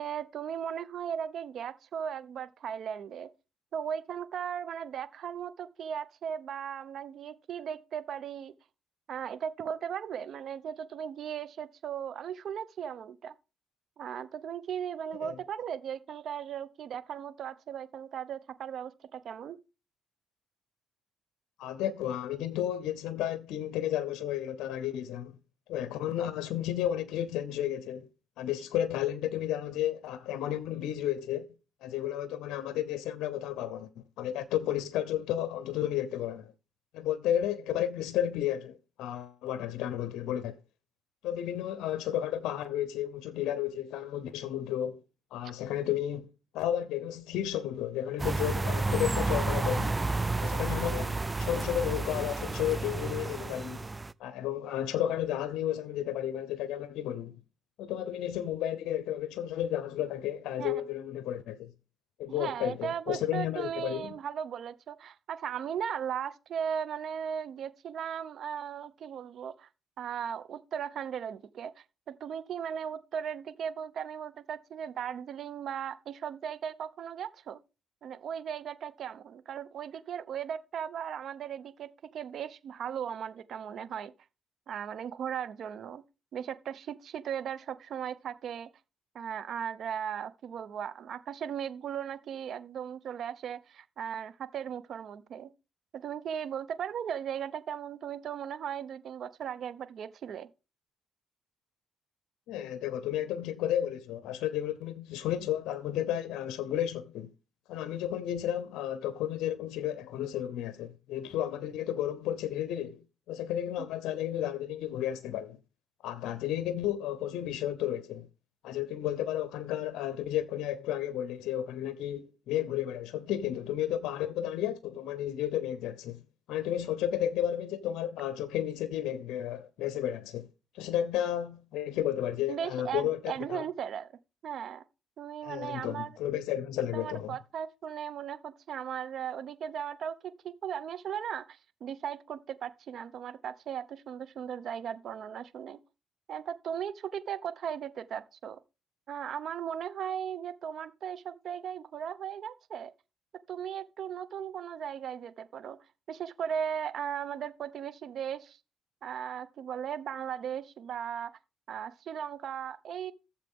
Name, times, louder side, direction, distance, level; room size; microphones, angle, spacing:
voice 1, 0.0-3.3 3.7-8.5 9.1-13.3 14.0-19.6 60.6-60.8 62.4-69.7 70.0-77.6 78.0-84.1 84.7-86.0 86.3-88.7 89.1-95.5 95.9-100.5 113.8-113.9 132.5-134.1 134.4-134.8 135.2-136.1 136.9-145.8 146.3-148.6 149.1-152.9 153.5-155.8 156.1-158.6 159.0-161.3 161.7-163.1, right 8 dB, 65° right, 1.0 m, -37 dB
voice 2, 21.6-25.4 25.7-28.1 28.4-31.5 31.8-33.9 34.2-36.5 36.9-40.6 41.2-45.0 45.3-50.0 50.4-53.9 54.2-57.4 57.8-61.7 62.2-64.1 102.5-107.3 107.7-115.6 116.0-118.3 118.6-126.2 126.5-130.5 130.7-133.6 135.4-137.4, left 11 dB, 90° left, 0.8 m, -32 dB
sound 1, 48.2-54.1, right 3 dB, 20° right, 0.5 m, -31 dB
15.5 x 7.4 x 3.7 m
cardioid pair, 90°, 0 cm